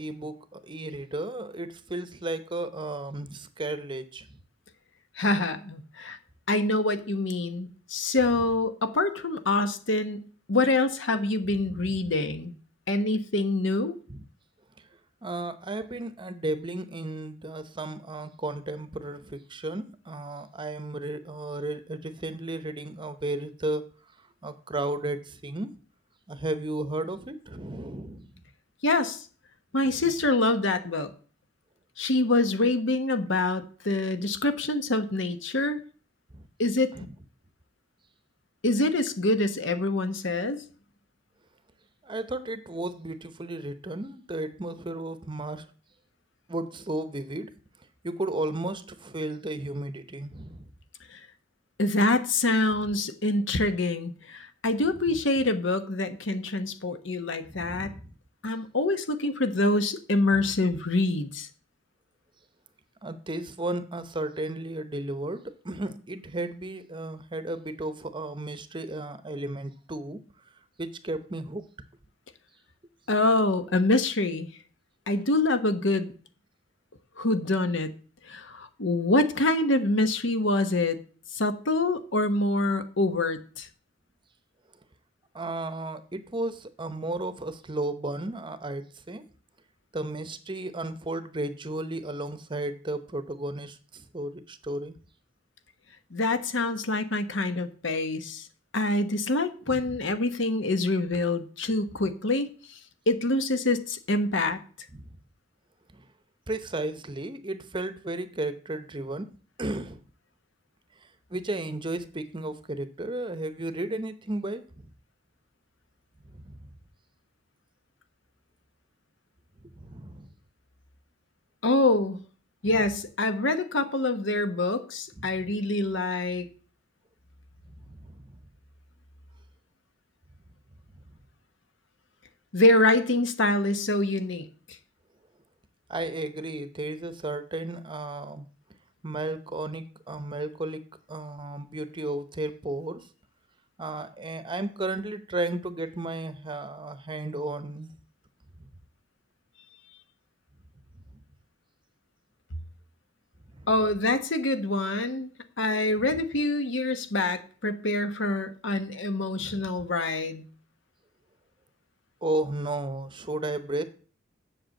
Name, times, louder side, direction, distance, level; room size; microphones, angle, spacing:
voice 1, 0.0-4.3 8.4-8.5 11.7-12.0 14.1-14.2 14.8-14.9 15.2-23.8 24.2-25.7 26.3-28.3 29.8-30.0 36.3-36.4 36.9-37.1 42.0-45.7 46.5-47.5 48.0-50.7 55.1-55.2 57.6-58.1 63.0-70.2 70.8-71.7 85.3-89.2 89.9-94.9 99.7-100.0 104.9-105.1 105.9-106.1 106.5-109.3 109.6-110.0 111.0-114.9 116.2-116.7 119.6-120.3 125.2-125.3 127.8-128.4 135.9-138.5 139.0-143.1 143.8-147.9 150.9-151.0 153.5-153.7 159.4-159.6 162.2-163.8, right 2 dB, 25° right, 0.8 m, -34 dB
voice 2, 5.2-6.2 6.5-12.5 12.9-14.0 28.8-29.3 29.7-31.1 32.0-35.8 36.6-37.0 38.6-40.6 51.1-51.2 51.8-57.9 58.4-61.5 73.1-74.5 75.1-76.1 77.2-77.9 78.3-81.0 81.3-83.7 96.1-98.5 98.7-102.8 103.1-104.6 121.6-122.2 122.6-126.5 132.5-134.8 153.7-155.3 155.6-160.4, left 2 dB, 70° left, 1.1 m, -26 dB
7.9 x 6.7 x 7.6 m
head